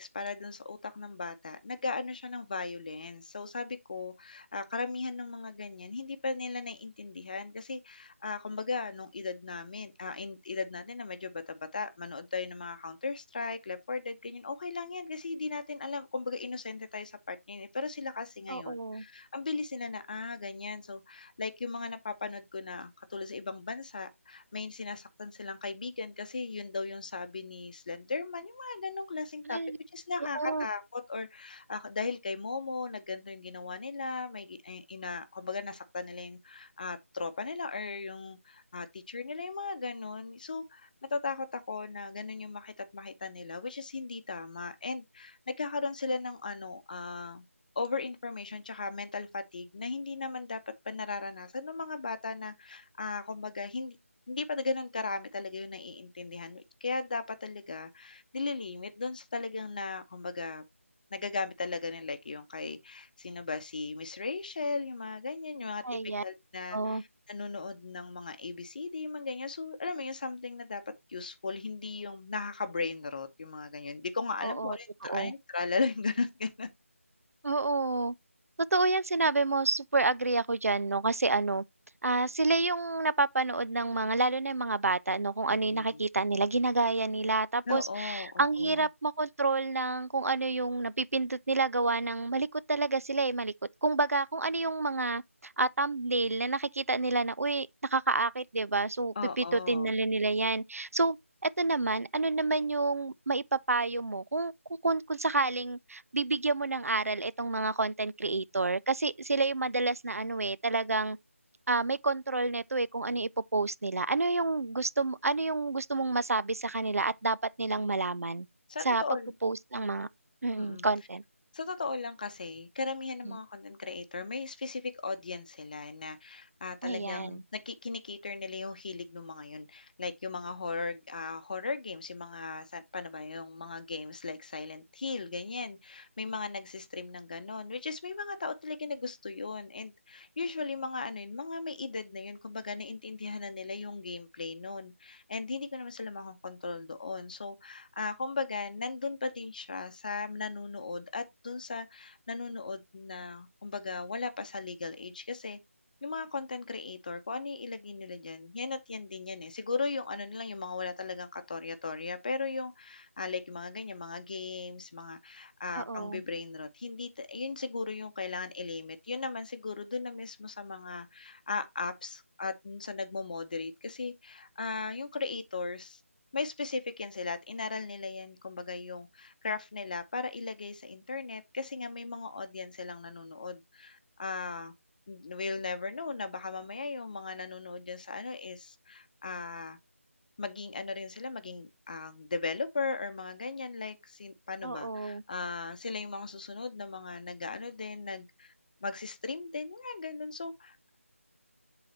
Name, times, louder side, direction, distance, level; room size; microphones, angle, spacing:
voice 1, 0.0-29.6 29.9-47.4 47.7-50.6 50.8-54.0 54.3-60.6 61.1-65.8 66.2-70.8 71.1-76.7 85.5-86.0 87.7-88.9 99.2-99.9 118.7-119.3 120.6-120.9 121.5-155.6 156.0-176.0 176.3-184.7 185.1-189.8 190.4-198.5 198.8-200.9, left 4 dB, 35° left, 0.8 m, -37 dB
voice 2, 18.5-19.0 29.5-29.8 30.3-30.7 65.8-66.2 66.7-67.0 74.4-74.8 75.1-75.3 77.4-78.1 78.7-81.6 82.0-93.5 93.8-101.2 101.4-104.5 104.8-111.2 111.7-118.5 118.8-119.0 119.4-120.1 120.4-121.2 123.2-123.4 126.8-127.4 165.7-166.2 194.6-195.2, right 3 dB, 75° right, 0.5 m, -29 dB
10.0 x 3.9 x 2.8 m
figure-of-eight pair, 165°, 8 cm